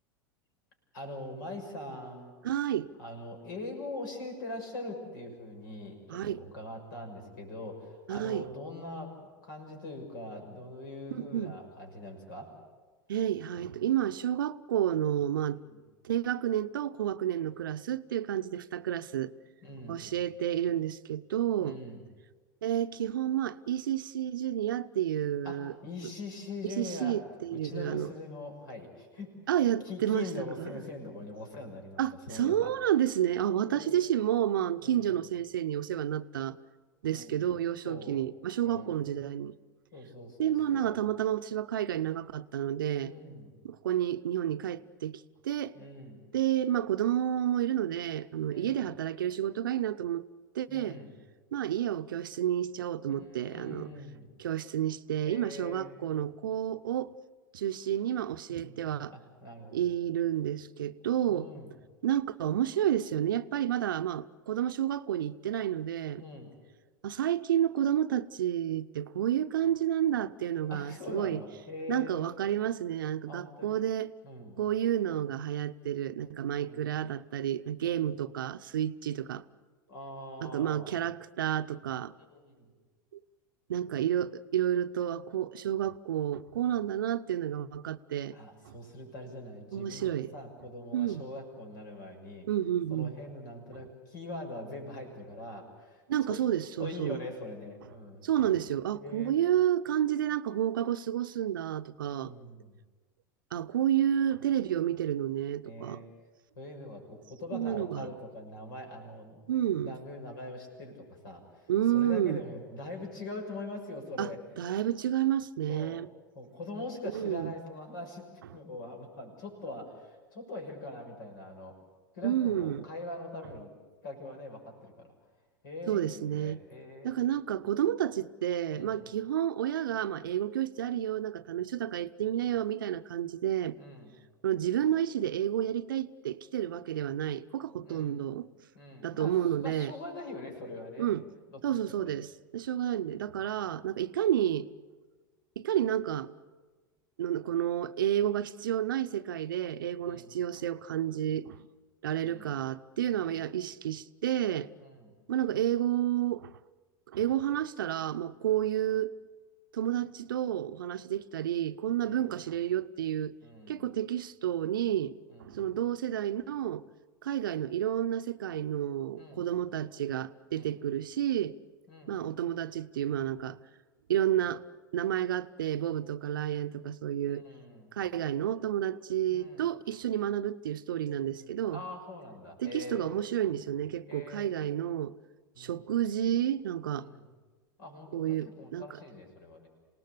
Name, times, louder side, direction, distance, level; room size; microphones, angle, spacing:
voice 1, 0.9-2.3 3.0-12.5 15.5-15.8 19.6-20.1 21.6-22.0 25.4-27.2 27.5-29.3 29.8-32.7 33.7-33.9 34.8-35.1 37.1-37.5 37.8-38.2 38.6-39.0 39.9-41.0 43.0-43.5 45.7-46.3 48.5-48.8 50.7-51.1 53.1-54.3 55.2-55.9 58.5-58.8 59.1-60.0 61.3-61.7 66.2-66.5 70.7-72.2 73.3-73.8 74.2-74.6 76.6-76.9 77.8-78.1 79.9-80.9 82.2-82.7 88.3-92.5 92.9-96.4 96.8-98.2 99.0-99.4 102.1-102.8 105.6-106.1 106.5-109.4 109.8-111.7 111.9-114.4 115.7-116.0 116.3-118.2 118.5-121.7 122.1-123.7 124.0-125.1 125.6-127.2 128.7-129.1 133.8-134.1 137.8-138.2 138.7-141.1 141.5-142.1 150.0-150.3 152.2-152.6 153.0-153.4 154.8-155.2 162.0-162.3 163.4-163.9 165.3-165.5 169.1-169.5 170.5-170.8 171.9-172.2 177.2-178.0 179.3-179.7 181.3-183.1 184.0-184.5 185.5-185.8 187.0-187.2 187.8-189.7, left 2 dB, 70° left, 6.4 m, -43 dB
voice 2, 2.4-2.9 6.1-6.4 8.1-8.5 11.1-11.5 13.1-15.6 16.0-19.3 19.9-21.8 22.6-25.7 26.6-28.1 29.5-30.3 32.0-36.6 37.0-39.6 40.4-43.1 43.6-45.7 46.3-50.2 50.5-51.0 51.5-53.9 54.4-57.1 57.5-59.1 59.7-61.5 62.0-66.2 67.0-71.4 71.9-74.1 74.6-79.4 80.4-82.1 83.7-88.4 88.6-88.7 89.7-90.3 90.9-91.2 92.5-93.1 96.1-97.2 98.2-102.3 103.5-106.0 107.5-108.1 109.5-110.0 111.7-112.4 114.2-114.3 114.6-116.1 117.1-117.5 122.2-122.8 125.9-126.6 127.0-133.8 134.4-138.5 139.0-139.9 141.0-141.2 141.6-144.7 145.6-146.3 147.2-151.6 152.0-154.7 155.3-156.5 157.1-159.1 159.7-163.3 163.7-166.8 167.2-171.6 172.1-173.6 174.1-174.6 174.9-177.4 177.9-181.8 182.6-185.2 185.6-187.1 188.1-188.9, right 11 dB, 75° right, 0.7 m, -30 dB
27.0 x 18.5 x 8.3 m
hypercardioid pair, 85°, 11 cm